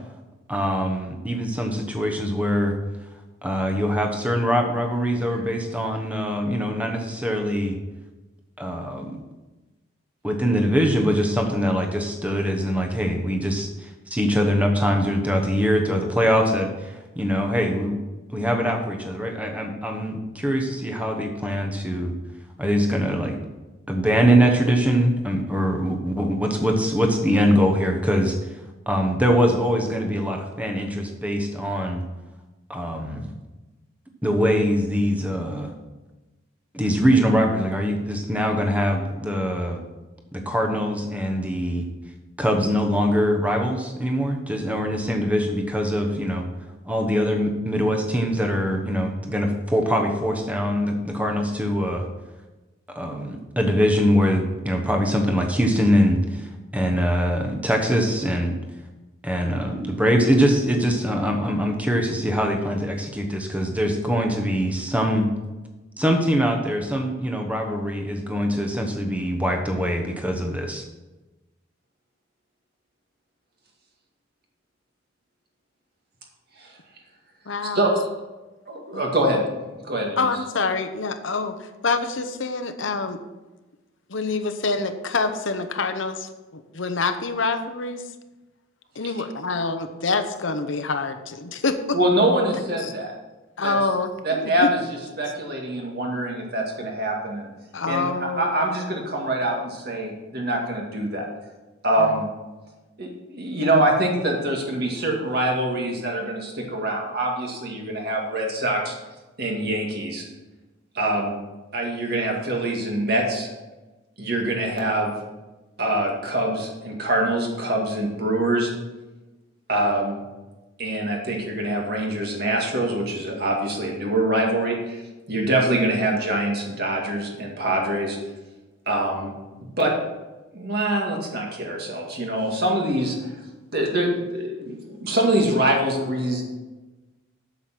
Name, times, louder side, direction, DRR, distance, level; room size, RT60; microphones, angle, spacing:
voice 1, 0.5-2.7 3.4-7.8 8.6-9.2 10.2-18.0 18.3-22.1 22.6-23.4 23.9-28.5 28.9-32.0 32.7-33.3 34.2-35.7 36.7-39.8 40.3-41.8 42.4-46.5 46.8-52.1 52.9-58.6 59.2-65.3 66.0-70.8, equal, 5° right, 3 dB, 1.1 m, -23 dB
voice 2, 77.5-77.8 78.9-79.0 80.2-83.2 84.1-88.0 89.0-92.0 92.8-92.9 93.6-94.7 97.7-98.4 102.0-102.1, left 3 dB, 70° left, 8 dB, 0.8 m, -26 dB
voice 3, 78.7-79.4 79.9-80.3 91.9-93.1 93.6-93.8 94.2-94.8 95.2-97.5 97.9-98.1 98.4-101.3 101.8-102.3 103.0-108.9 109.4-110.2 110.9-111.3 111.7-113.5 114.2-115.1 115.8-118.7 119.7-120.2 120.8-125.0 125.3-128.2 128.9-129.3 129.8-129.9 130.5-133.2 133.7-136.4, right 1 dB, 50° right, 0 dB, 2.1 m, -24 dB
8.2 x 7.1 x 6.1 m, 1.1 s
head